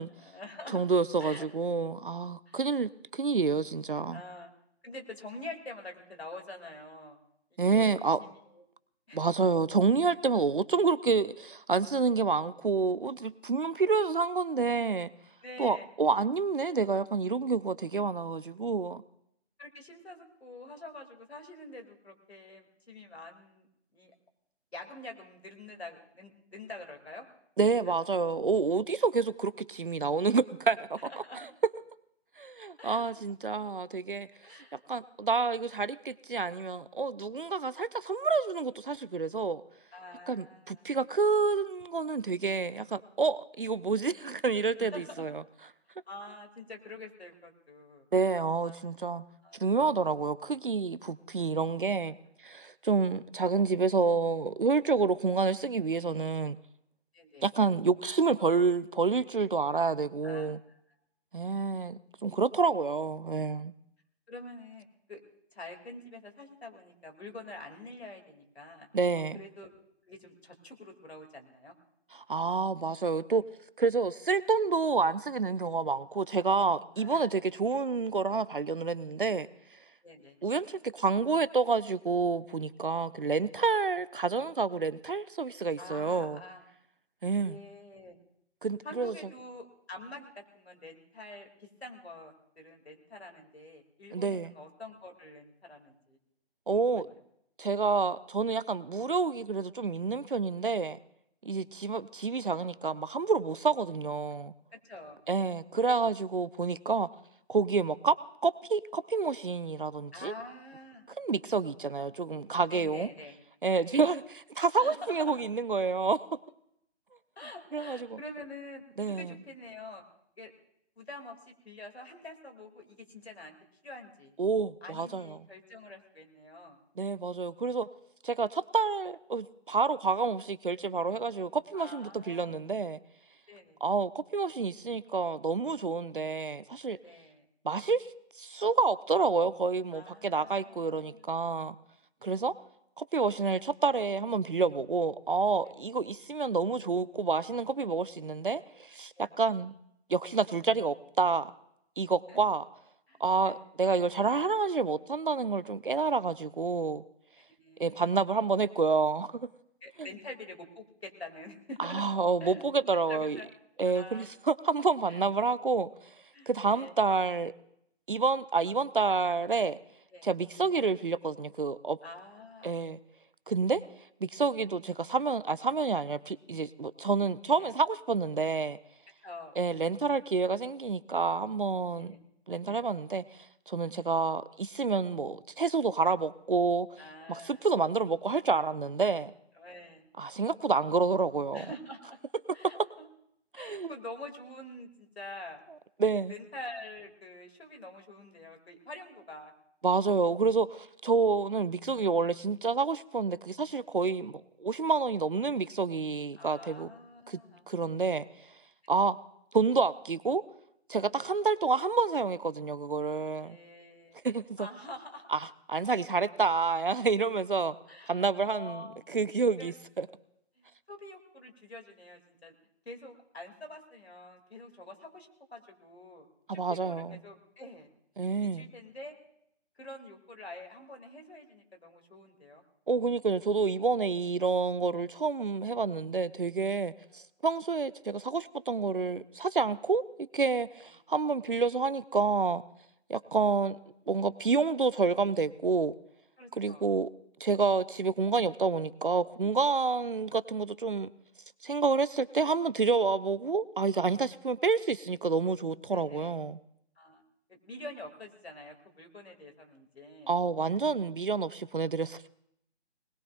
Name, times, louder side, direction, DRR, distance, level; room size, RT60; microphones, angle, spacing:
voice 1, 0.2-0.8 1.2-1.4 2.5-2.7 4.1-4.5 4.8-7.2 7.7-8.6 9.1-9.2 15.4-15.9 19.6-23.7 23.9-24.1 24.7-27.3 27.8-27.9 31.0-31.5 32.8-33.2 34.4-34.8 39.9-40.9 44.8-45.3 46.1-48.1 48.6-48.7 49.4-49.8 51.0-51.5 57.1-57.5 60.2-60.8 64.3-65.2 65.5-68.9 69.1-69.7 70.1-71.7 77.0-77.7 80.0-80.4 85.8-86.6 87.4-88.2 88.8-96.2 96.7-97.1 101.5-101.7 104.9-105.2 110.1-111.1 112.7-113.4 113.9-114.0 114.8-115.4 117.4-120.0 120.4-120.5 121.0-123.5 123.8-124.3 124.8-126.8 131.7-132.6 133.5-133.8 137.0-137.5 139.9-141.3 143.3-143.5 145.7-145.8 149.2-149.3 152.3-152.4 153.1-153.6 157.6-158.0 159.8-162.0 162.4-162.7 162.9-163.5 163.8-164.3 165.1-165.2 166.3-166.9 170.1-170.3 170.6-170.7 172.0-172.8 177.5-177.7 179.2-179.5 181.9-182.2 184.0-184.1 187.0-187.6 189.5-190.0 191.5-192.2 192.5-193.1 193.6-195.6 196.3-199.5 206.4-207.7 211.1-211.3 213.4-214.2 214.6-215.3 217.9-219.0 219.6-219.7 220.6-222.5 222.8-226.3 226.5-227.9 228.4-229.2 229.8-232.6 246.4-246.8 255.9-256.3 257.0-257.2 257.5-260.3, left 2 dB, 65° left, 3 dB, 2.9 m, -46 dB
voice 2, 0.7-4.2 7.6-8.2 9.1-15.1 15.6-19.0 27.6-31.0 32.4-39.6 40.3-45.3 48.1-49.2 49.6-52.1 52.4-56.6 57.4-60.6 61.3-63.7 68.9-69.4 72.3-73.4 73.8-79.5 80.4-86.4 87.2-87.6 88.6-89.1 94.1-94.5 96.7-97.1 97.6-101.0 101.4-104.5 105.3-107.1 107.5-108.2 108.4-110.3 111.2-113.1 113.6-116.2 117.7-118.2 119.0-119.3 124.4-125.4 127.0-127.9 128.2-133.0 133.8-137.0 137.6-138.1 138.4-141.8 142.2-142.5 143.0-149.7 150.1-151.5 152.0-152.6 153.2-157.0 157.8-159.5 161.8-163.4 163.8-165.9 166.5-167.5 168.1-169.8 170.2-172.0 172.6-173.0 173.5-173.8 174.2-178.8 179.6-182.1 182.5-183.2 183.7-187.0 187.3-189.3 190.2-191.7 193.5-193.9 196.0-196.3 199.8-206.9 207.3-207.4 207.7-208.2 208.9-209.2 209.5-210.4 210.9-213.6 214.2-214.7 215.3-215.4 215.7-217.8 218.1-220.1 226.5-227.2 228.2-228.7 232.9-240.0 240.3-242.6 243.1-243.8 244.1-245.9 246.6-247.1 247.4-251.1 251.6-256.6 260.3-262.3, right 4 dB, 50° right, 18 dB, 0.5 m, -28 dB
23.0 x 20.0 x 2.6 m, 0.74 s
figure-of-eight pair, 150°, 34 cm